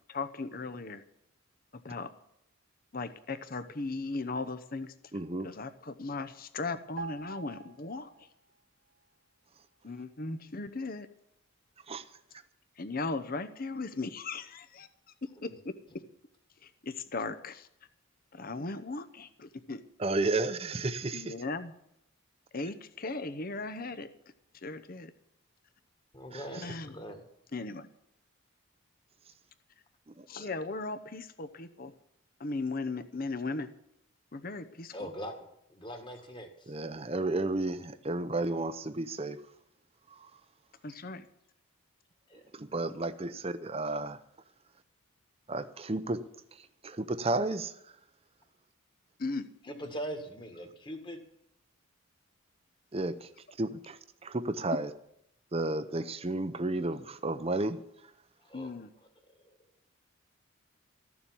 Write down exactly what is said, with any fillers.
talking earlier about like X R P E and all those things, mm-hmm. because I put my strap on and I went, what? Mm-hmm, sure did. And y'all was right there with me. It's dark, but I went walking. Oh, yeah? Yeah. H K, here I had it. Sure did. Okay. Anyway. Yeah, we're all peaceful people. I mean, women, men and women. We're very peaceful. Oh, Glock, Glock ninety-eight. Yeah, every every everybody wants to be safe. That's right. But like they said, uh, uh Cupid, Cupidize? Mm. Cupidize? You mean like Cupid? Yeah, Cupid, Cupidize. The the extreme greed of, of money. Mm.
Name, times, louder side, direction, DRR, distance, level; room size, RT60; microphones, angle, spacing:
voice 1, 0.1-1.0 1.8-2.1 2.9-4.9 5.4-8.1 9.8-11.1 12.8-14.9 15.4-15.5 16.6-17.7 18.3-19.8 21.1-21.7 22.5-24.1 24.6-25.1 26.5-27.0 27.5-27.9 30.3-31.9 32.4-33.7 34.3-34.9 40.8-41.3 49.2-49.5 58.5-58.9, left 3 dB, 40° left, 11 dB, 0.8 m, -37 dB
voice 2, 5.1-5.5 9.6-9.7 11.8-12.4 20.0-21.3 26.3-26.7 30.1-30.5 36.7-39.5 40.1-40.4 42.5-44.2 45.5-46.2 46.5-48.0 52.9-54.9 55.5-58.1, right 2 dB, 25° right, 11 dB, 0.6 m, -33 dB
sound 1, 7.0-8.6 8.9-9.1, right 3 dB, 55° right, 1.0 m, -45 dB
voice 3, 26.1-27.2 34.9-35.3 35.7-36.7 42.3-42.4 49.6-51.2 58.4-59.1, equal, 20° left, 5 dB, 1.8 m, -42 dB
14.0 x 7.2 x 10.0 m, 0.76 s
head